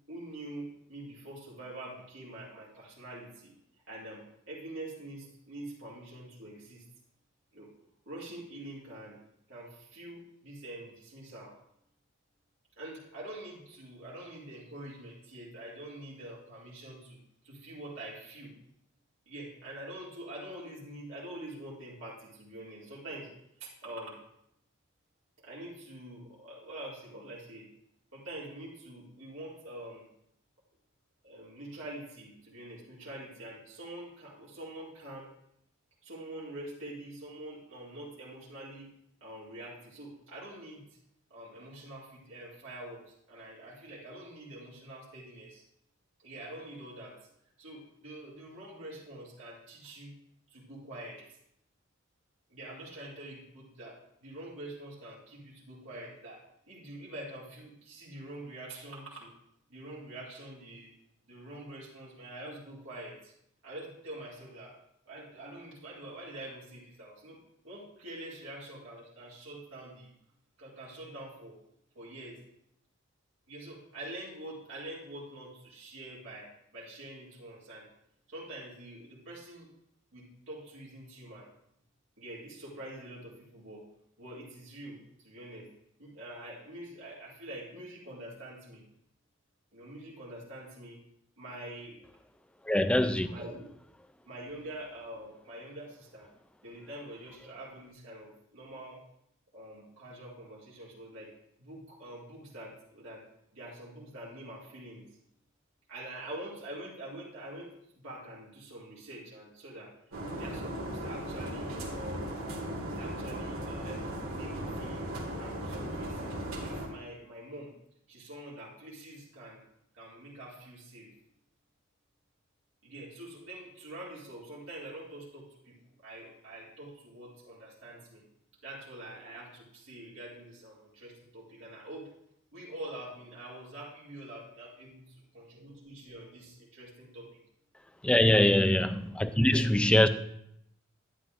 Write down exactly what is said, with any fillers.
who knew me before survival became my, my personality, and um, evidence needs needs permission to exist. You know, rushing healing can can feel this um, dismissal, and I don't need to. I don't need the encouragement yet. I don't need the uh, permission to to feel what I feel. Yeah, and I don't. So I don't always need. I don't always want empathy. To be honest, sometimes um, I need to. Uh, what else? What will I say? Sometimes we need to. We want um, um, neutrality. To be honest, neutrality, and someone can. Someone can. Someone rested. Someone um, not emotionally um, reactive. So I don't need um, emotional fit, uh, fireworks, and I, I feel like I don't need emotional steadiness. Yeah, I don't need all that. So the, the wrong response can teach you to go quiet. Yeah, I'm just trying to tell you people that the wrong response can keep you to go quiet. That if the if I can feel see the wrong reaction to the wrong reaction, the the wrong response, man, I just go quiet. I just tell myself that I, I don't why do I, why did I even say this out? No, one careless reaction can, can shut down the can, can shut down for for years. Yeah, so I learned what I learned what not to share by by sharing it once, and sometimes the the person we talk to isn't human. Yeah, this surprises a lot of people, but but it is real. To be honest, uh, I, music, I I feel like music understands me. You know, music understands me. My Yeah, that's it. my my younger uh, my younger sister, there was a time we were just having this kind of normal um casual conversation. She was like book um books that that there are some books that name our feelings. And I, I want I went I went I went back and do some research and saw that there are some books that actually um that actually uh, name our feelings, and some places. My my mom, she's someone that places can can make her feel safe. Yeah, so, so then to round this up, sometimes I don't just talk to people. I, I talk to what understands me. That's all I, I have to say regarding this um, interesting topic. And I hope we all have been, I was happy we all have been able to contribute each on this interesting topic. Yeah, yeah, yeah, yeah. At least we share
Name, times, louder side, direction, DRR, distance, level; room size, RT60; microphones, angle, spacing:
voice 1, 0.1-3.5 3.9-6.8 7.5-7.7 8.1-9.2 9.5-11.6 12.8-18.6 19.3-23.3 23.6-24.2 25.4-27.7 28.1-30.1 31.2-35.3 36.0-38.9 39.2-41.0 41.3-45.7 46.2-47.3 47.6-50.2 50.5-51.4 52.5-59.3 59.7-60.9 61.3-63.3 63.6-64.8 65.1-70.1 70.6-71.6 71.9-72.4 73.5-77.9 78.3-79.7 80.1-81.5 82.2-83.9 84.2-85.7 86.0-88.9 89.7-91.0 91.4-92.1 93.2-93.6 94.3-96.3 96.6-99.0 99.5-105.2 105.9-110.0 110.4-112.4 113.0-117.7 118.1-119.6 119.9-121.1 122.8-128.2 128.6-132.1 132.5-137.4, right 1 dB, 75° right, -7 dB, 2.1 m, -45 dB
voice 2, 92.6-93.4 138.0-138.9 139.2-140.1, left 1 dB, 5° left, 11 dB, 0.3 m, -23 dB
sound 1, 110.1-116.9, equal, 90° right, 2.0 m, -37 dB
11.5 x 10.0 x 2.5 m, 0.75 s
head